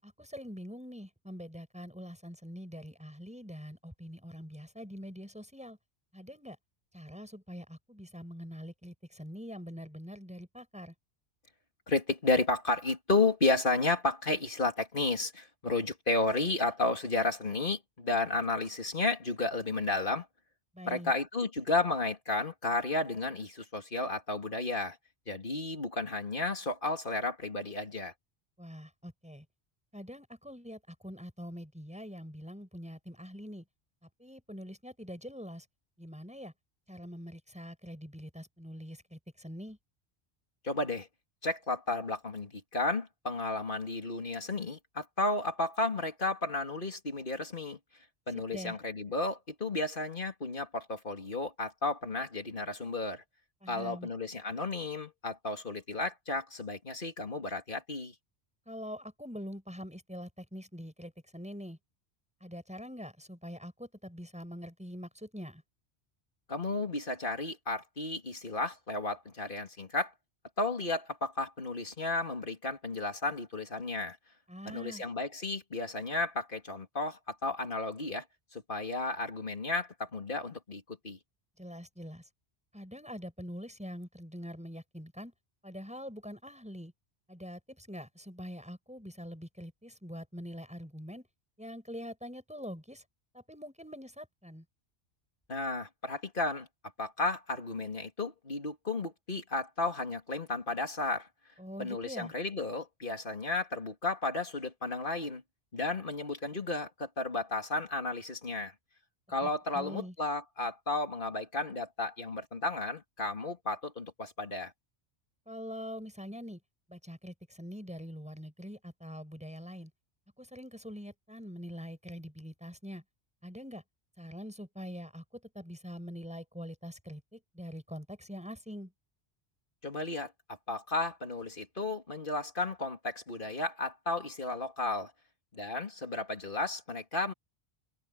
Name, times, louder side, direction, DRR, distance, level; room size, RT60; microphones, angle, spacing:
voice 1, 0.0-5.8 6.1-6.6 6.9-10.9 20.7-21.1 28.6-29.4 29.9-33.6 34.2-35.6 36.0-36.5 36.9-39.8 48.3-48.8 53.6-54.1 58.7-61.8 62.4-65.6 74.5-75.0 81.6-82.2 82.7-85.3 85.6-86.9 87.3-91.3 91.6-93.0 93.3-94.6 101.6-102.3 109.4-109.5 109.7-110.1 115.5-116.6 116.9-119.9 120.4-123.0 123.4-123.8 124.2-128.9, equal, 5° right, 7.8 m, -44 dB
voice 2, 11.9-20.3 20.8-25.0 25.3-28.1 40.6-41.1 41.4-47.8 48.3-53.2 53.7-58.1 66.5-70.1 70.6-74.2 74.6-78.2 78.5-81.2 95.5-96.7 97.0-101.3 101.8-105.4 105.7-108.7 109.3-114.7 129.8-135.1 135.5-137.3, left 3 dB, 50° left, 3.0 m, -33 dB
open air
omnidirectional pair, 1.1 m